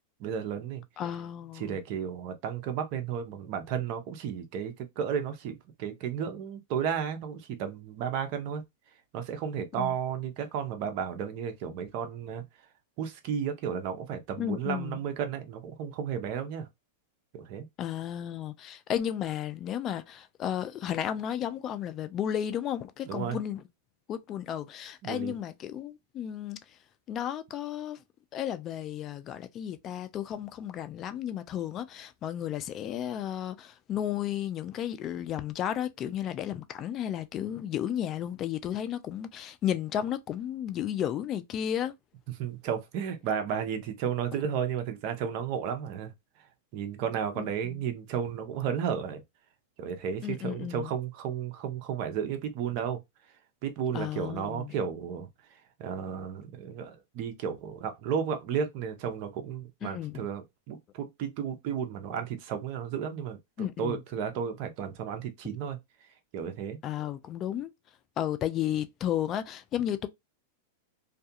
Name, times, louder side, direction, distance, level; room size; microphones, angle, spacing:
voice 1, 0.2-0.8 1.6-8.6 9.1-12.4 13.0-16.7 17.3-17.7 23.1-23.4 25.0-25.4 42.4-46.1 46.7-49.2 49.8-53.0 53.6-55.3 55.8-63.4 63.8-65.8 66.3-66.8, right 7 dB, 50° right, 0.7 m, -33 dB
voice 2, 1.0-1.8 9.8-9.9 14.4-15.0 17.8-23.6 24.1-26.6 27.1-28.0 28.3-41.9 47.4-47.8 50.2-50.9 53.9-54.7 59.8-60.3 63.6-64.0 66.8-67.7 68.2-70.1, left 10 dB, 30° left, 0.4 m, -33 dB
2.4 x 2.2 x 2.7 m
hypercardioid pair, 135°, 0 cm